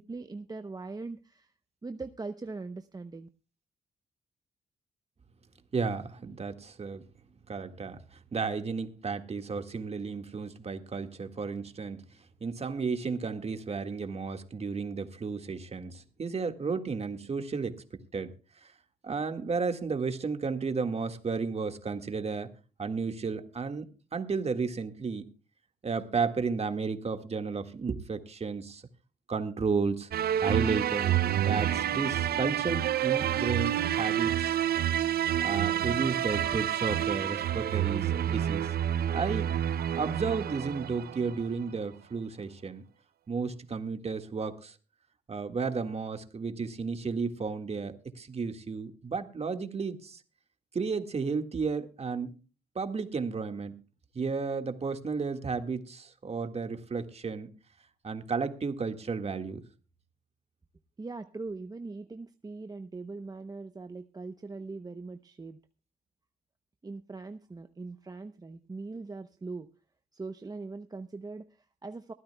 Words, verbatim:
deeply intertwined with the cultural understanding. Yeah, that's uh, correct. Uh, the hygienic practice are similarly influenced by culture. For instance, in some Asian countries, wearing a mask during the flu sessions is a routine and social expected. And whereas in the Western country, the mask wearing was considered a unusual, and until the recently, a paper in the America of Journal of Infections Controls highlighted that this cultural ingrained habits uh, reduce the threats of uh, respiratory disease. I observed this in Tokyo during the flu session. Most commuters works uh, wear the mask, which is initially found uh, exclusive, but logically it creates a healthier and public environment. Here, the personal health habits or the reflection and collective cultural values. Yeah, true. Even eating speed and table manners are like culturally very much shaped. In France, no- in France, right, meals are slow, social, and even considered as a form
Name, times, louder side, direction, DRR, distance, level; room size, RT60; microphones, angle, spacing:
voice 1, 0.0-1.5 1.8-3.3 61.0-65.6 66.8-69.7 70.1-72.1, right 3 dB, 25° right, 9 dB, 0.7 m, -41 dB
voice 2, 5.7-7.0 7.5-12.1 12.4-17.8 18.1-18.3 18.6-18.7 19.0-22.5 22.8-25.3 25.8-28.8 29.3-30.1 30.4-34.6 35.4-38.7 39.1-39.5 40.0-42.8 43.3-44.8 45.3-50.2 50.7-52.3 52.8-53.7 54.2-57.5 58.0-59.6, right 4 dB, 40° right, 7 dB, 1.8 m, -33 dB
sound 1, 30.1-41.5, right 10 dB, 75° right, 0.6 m, -29 dB
22.0 x 14.5 x 2.3 m, 0.34 s
cardioid pair, 95°, 16 cm